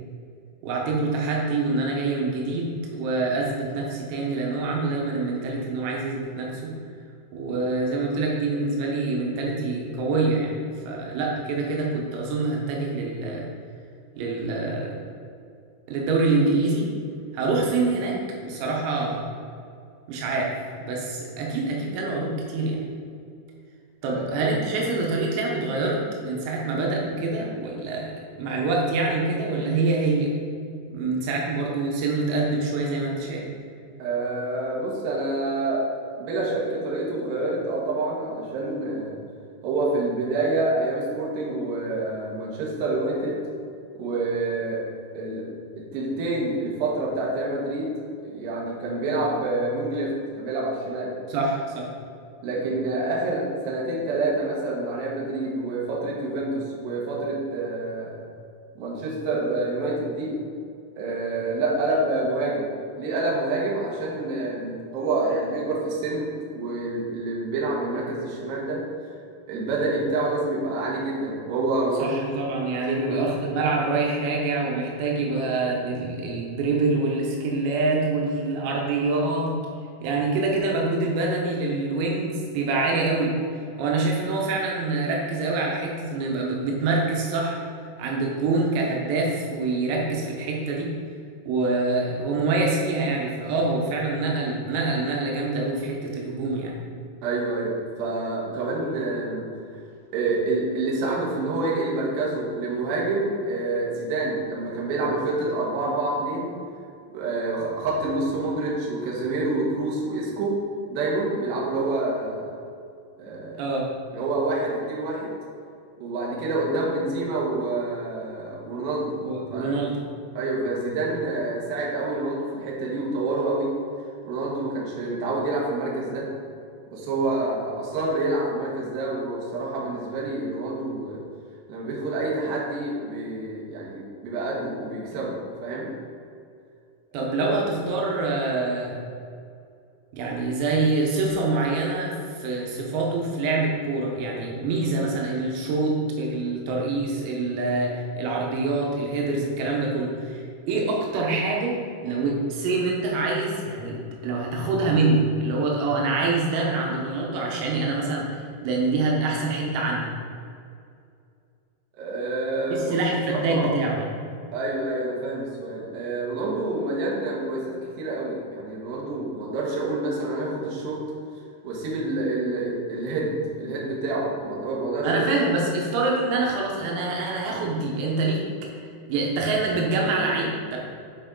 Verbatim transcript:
واعتبره تحدي، وان انا جاي من جديد واثبت نفسي تاني، لان هو عنده دايما المنتاليتي ان هو عايز يثبت نفسه. وزي ما قلت لك دي بالنسبه لي منتاليتي قويه يعني. فلا كده كده كنت اظن هتجه لل لل للدوري الانجليزي. هروح فين هناك بصراحه مش عارف، بس اكيد اكيد جاله عروض كتير يعني. طب هل انت شايف ان طريقه لعبه اتغيرت من ساعه ما بدأ وكده، ولا مع الوقت يعني وكده، ولا هي هي من ساعه برضه سنه اتقدم شويه زي ما انت شايف؟ أه بص انا بلا شك طريقته اتغيرت اه طبعا علشان آه، هو في البداية ايام سبورتنج ومانشستر يونايتد والتلتين الفترة بتاعت ريال مدريد، يعني كان بيلعب آه، وينج ليفت، كان بيلعب على الشمال. صح صح. لكن آه، اخر سنتين ثلاثة مثلا مع ريال مدريد وفترة يوفنتوس وفترة آه، مانشستر آه، يونايتد دي، آه لا قلب مهاجم. ليه قلب مهاجم؟ عشان آه هو يعني بيكبر في السن، واللي بيلعب المركز الشمال ده البدني بتاعه لازم يبقى عالي جدا، وهو صح المفروض طبعا، يعني بيبقى واخد الملعب رايح راجع، ومحتاج يبقى ال- الدريبل والسكيلات والعرضيات. يعني كده كده المجهود البدني للوينجز بيبقى عالي قوي. وانا شايف ان هو فعلا ركز قوي على حتة انه يبقى متمركز صح عند الجون كهداف، ويركز في الحتة دي وهو مميز فيها يعني. فاه هو فعلا نقل نقل نقلة جامدة قوي في حتة الهجوم يعني. ايوه ايوه. فكمان آه آه، اللي ساعده في ان هو ينقل مركزه لمهاجم آه زيدان لما كان بيلعب بخطة أربعة أربعة اتنين. آه، خط النص مودريتش وكازيميرو وكروس وإسكو دايما بيلعبوا اللي هو آه، اه اللي هو واحد اتنين واحد، وبعد كده قدام بنزيما و- ورونالدو. و- ف... ورونالدو. ايوه، فزيدان آه، ساعد قوي رونالدو في الحته دي وطوره قوي. رونالدو ما كانش متعود يلعب في المركز ده، بس هو اصر يلعب في المركز ده. والصراحه بالنسبه لي رونالدو آه، لما بيدخل اي تحدي بي يعني بيبقى قده وبيكسبه، فاهم؟ طب لو هتختار آه، يعني زي صفة معينة في صفاته في لعب الكورة، يعني ميزة مثلا، الشوط، الترقيص، ال- العرضيات، الهيدرز، الكلام ده كله، ايه اكتر حاجة لو سي ان انت عايز يعني لو هتاخدها منه، اللي هو اه انا عايز ده من عند رونالدو عشاني انا مثلا، لان دي هت- احسن حتة عنده، ايه أه السلاح بص الفتاك بصراحه، بتاعه يعني؟ ايوه ايوه انا فاهم السؤال. أه رونالدو مليان مميزات كتيره قوي، يعني رونالدو ما اقدرش اقول مثلا انا هاخد الشوط واسيب ال ال الهيد الهيد بتاعه، ما أقدر- ما اقدرش انا اسيب. فاهم، بس افترض ان انا خلاص انا انا هاخد دي، انت ليك يعني تخيل انك بتجمع لعيب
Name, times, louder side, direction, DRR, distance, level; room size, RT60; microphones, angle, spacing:
voice 1, 0.6-6.7 7.3-13.5 14.2-15.0 15.9-16.9 17.3-19.3 20.1-20.5 20.8-22.8 24.0-30.3 30.9-33.5 51.3-51.9 72.0-79.6 80.0-83.3 83.8-87.6 88.0-90.9 91.5-96.8 113.6-113.9 119.2-119.9 137.1-139.0 140.1-151.8 152.0-154.0 154.2-160.1 162.7-164.1 175.0-178.4 179.1-180.8, right 3 dB, 85° right, -2 dB, 3.7 m, -25 dB
voice 2, 24.0-24.4 34.0-35.9 36.2-39.2 39.6-43.4 43.9-44.8 45.1-45.5 45.8-47.9 48.2-51.1 52.4-58.1 58.8-60.4 61.0-62.7 63.0-68.8 69.5-72.2 72.9-73.3 97.2-99.4 100.1-106.5 107.1-110.6 110.9-112.5 113.2-113.7 114.1-115.3 116.0-119.2 119.5-119.7 120.4-123.8 124.3-126.3 126.9-131.2 131.7-135.9 137.4-137.6 162.0-163.0 163.3-163.8 164.5-171.0 171.6-175.7, right 2 dB, 65° right, -4 dB, 3.0 m, -27 dB
9.3 x 4.5 x 3.8 m, 2.4 s
omnidirectional pair, 5.9 m